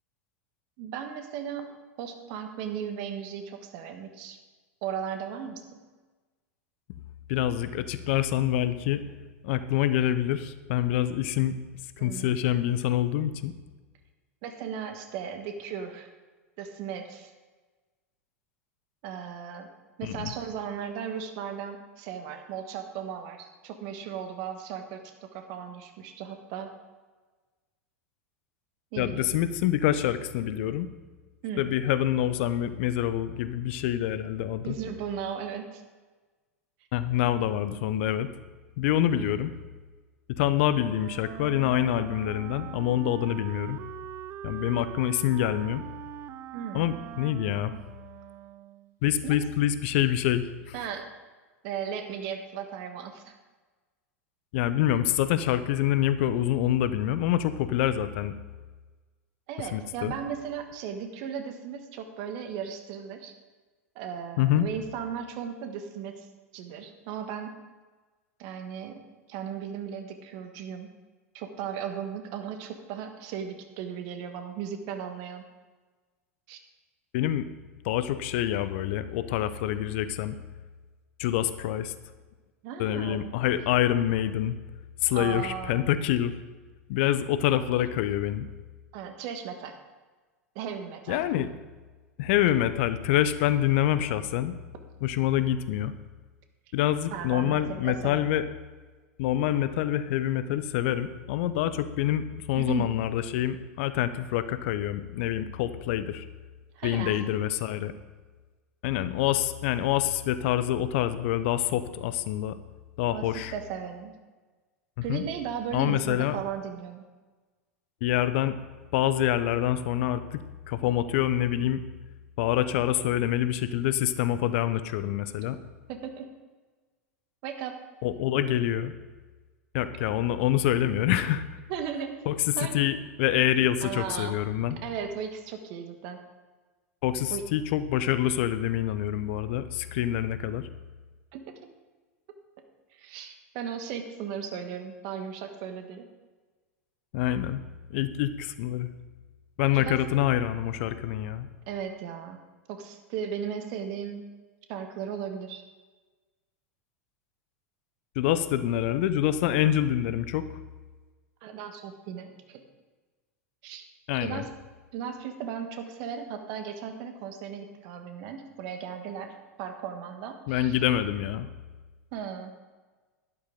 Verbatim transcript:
Ben mesela post-punk ve new wave müziği çok severim. Hiç oralarda var mısın? Birazcık açıklarsan belki aklıma gelebilir. Ben biraz isim sıkıntısı Hmm. yaşayan bir insan olduğum için. Mesela işte The Cure, The Smiths. eee, Mesela son zamanlarda Ruslardan şey var, Molchat Doma var. Çok meşhur oldu. Bazı şarkıları TikTok'a falan düşmüştü hatta. Ne Ya The bileyim. Smiths'in birkaç şarkısını biliyorum. Hmm. İşte bir Heaven Knows I'm Miserable gibi bir şeydi herhalde adı. Miserable Now, evet. Heh, Now da vardı sonunda, evet. Bir onu biliyorum. Bir tane daha bildiğim bir şarkı var yine aynı albümlerinden ama onun da adını bilmiyorum. Yani benim aklıma isim gelmiyor. Hmm. Ama neydi ya? Please Ne? please please bir şey bir şey. Ha, e, Let Me Get What I Want. Yani bilmiyorum, zaten şarkı isimleri niye bu kadar uzun onu da bilmiyorum ama çok popüler zaten The Evet, ya Smiths'te. ben mesela şey The Cure'la The Smiths çok böyle yarıştırılır. Ee, Hı hı. Ve insanlar çoğunlukla The Smiths'cidir. Ama ben yani kendim bildim bile The Cure'cuyum. Çok daha bir azınlık ama çok daha şey bir kitle gibi geliyor bana. Müzikten anlayan. Benim daha çok şey ya, böyle o taraflara gireceksem Judas Priest, işte ne bileyim Ha. Iron Maiden, Slayer, Aa, Pentakill, biraz o taraflara kayıyor benim. ha, thrash metal. Heavy metal. Yani heavy metal, thrash ben dinlemem şahsen. Hoşuma da gitmiyor. Birazcık Ha, ben normal metal de metal severim. ve normal metal ve heavy metali severim ama daha çok benim son zamanlarda şeyim alternatif rock'a kayıyor. Ne bileyim Coldplay'dir, Green Ha. Day'dir vesaire. Aynen Oasis, yani Oasis ve tarzı, o tarz böyle daha soft aslında. Daha Oasis hoş. de severim. Hı hı. Green Day daha böyle Ama lisede mesela falan dinliyordum. bir yerden, bazı yerlerden sonra artık kafam atıyor, ne bileyim bağıra çağıra söylemeli bir şekilde System of a Down açıyorum mesela. Wake up. O, o da geliyor. Yok ya, onu, onu söylemiyorum. Toxicity ve Aerials'ı çok Aa, seviyorum ben. evet o ikisi çok iyi cidden. O... Toxicity'yi çok başarılı söylediğime inanıyorum bu arada. Screamlerine kadar. Ben o şey kısımları söylüyorum. Daha yumuşak söylediği. Aynen. İlk, ilk kısımları. Ben Biraz nakaratına hayranım o şarkının ya. evet ya. Toxicity benim en sevdiğim şarkıları olabilir. Judas dedin herhalde. Judas'tan Angel dinlerim çok. Ha, daha soft yine. Aynen. Judas, Judas Priest'i ben çok severim. Hatta geçen sene konserine gittik abimle. Buraya geldiler Park Orman'da. Ben gidemedim ya. Ha.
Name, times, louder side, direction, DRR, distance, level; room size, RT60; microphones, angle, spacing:
voice 1, 0.8-1.6 2.0-4.4 4.8-5.8 12.0-12.3 14.4-16.1 16.6-17.3 19.0-19.7 20.0-26.7 28.9-29.4 31.4-31.7 34.6-35.8 39.1-39.3 46.5-46.9 49.0-49.4 50.7-51.1 51.6-53.3 59.5-63.3 63.9-66.3 66.5-67.5 68.4-69.0 69.3-70.9 71.3-75.4 76.5-76.6 82.6-83.2 85.1-85.8 88.9-89.7 90.5-91.2 97.1-98.2 102.6-102.9 106.7-107.2 113.1-113.2 113.5-114.1 115.0-117.0 125.9-126.3 127.4-127.7 131.7-132.1 132.6-132.8 133.8-134.3 134.8-136.2 137.3-137.4 141.3-141.6 142.9-146.1 149.7-150.0 151.7-152.4 152.7-154.3 154.7-155.6 161.4-162.6 163.6-163.8 164.2-164.5 164.9-169.3 169.6-170.8 172.1-172.5, right 8 dB, 50° right, 6 dB, 1.4 m, -36 dB
voice 2, 7.3-9.0 9.4-11.6 12.0-13.5 20.0-20.3 29.0-30.9 31.6-34.8 36.9-38.3 38.8-39.5 40.4-43.8 44.4-45.8 46.7-47.7 49.0-50.7 54.5-58.3 59.7-60.1 64.4-64.7 77.1-77.5 77.8-80.4 81.2-81.9 82.8-84.6 85.0-86.3 86.9-88.5 91.1-91.5 92.2-94.6 95.0-95.9 96.7-98.4 99.2-106.3 106.8-107.9 108.8-112.6 113.0-113.5 115.1-115.2 115.7-116.4 118.0-118.6 118.9-120.4 120.7-121.8 122.4-125.6 128.0-128.9 129.7-131.6 132.3-134.8 137.0-140.7 147.1-147.6 147.9-148.9 149.6-151.5 158.2-160.6 164.1-164.4 170.5-171.5, left 12 dB, 55° left, 13 dB, 0.7 m, -26 dB
Wind instrument woodwind instrument, 40.7-49.0, right 13 dB, 35° right, 0.3 m, -43 dB
12.0 x 11.5 x 3.8 m, 1.3 s
figure-of-eight pair, 85°, 8 cm